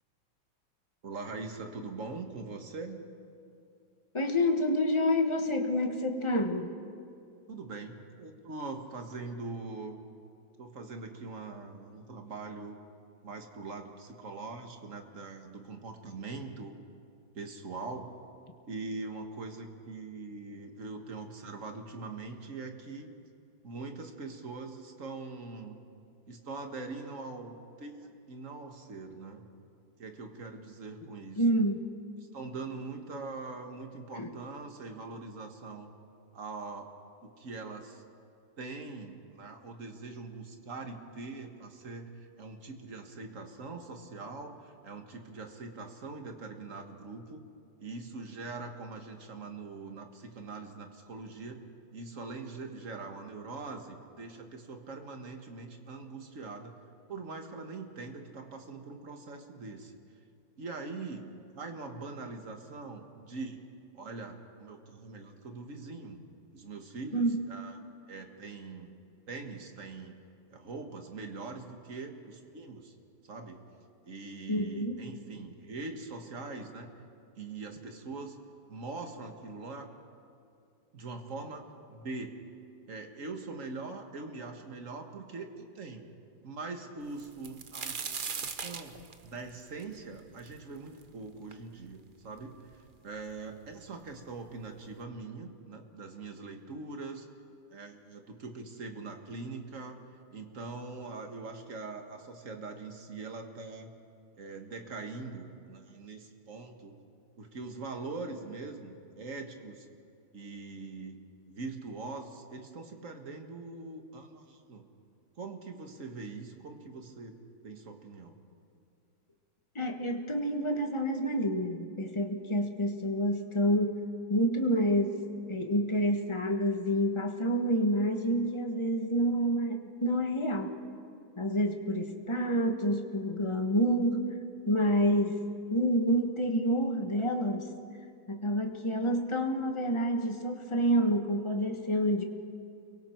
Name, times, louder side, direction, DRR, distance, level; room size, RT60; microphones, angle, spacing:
voice 1, 1.0-3.0 7.5-10.0 10.6-12.8 13.2-16.8 17.3-18.1 18.7-23.1 23.6-25.8 26.3-29.5 30.0-31.6 32.3-35.9 36.3-36.9 37.2-38.0 38.6-42.1 42.4-47.4 47.8-51.6 51.9-56.7 57.1-59.9 60.6-63.6 63.9-66.2 66.5-67.8 68.1-68.9 69.3-70.1 70.5-72.9 73.2-73.6 74.0-76.9 77.4-78.4 78.7-79.9 80.9-82.4 82.9-86.0 86.4-89.0 89.2-97.3 97.7-100.0 100.3-103.9 104.4-107.0 107.4-109.9 110.3-111.2 111.5-114.9 115.4-117.3 117.6-118.4, right 3 dB, 40° right, 4 dB, 1.8 m, -42 dB
voice 2, 4.1-6.7 31.4-31.8 34.2-34.3 67.1-67.4 74.5-75.0 119.7-124.0 124.3-125.2 125.5-130.7 131.4-134.3 134.7-135.4 135.7-137.7 138.3-142.2, equal, 15° left, 3 dB, 1.1 m, -28 dB
sound 1, 87.2-91.0 91.5-91.6 92.4-92.5 92.7-93.4 94.3-94.4 94.8-95.0, right 5 dB, 85° right, 0.4 m, -39 dB
30.0 x 23.0 x 4.6 m, 2.5 s
omnidirectional pair, 2.2 m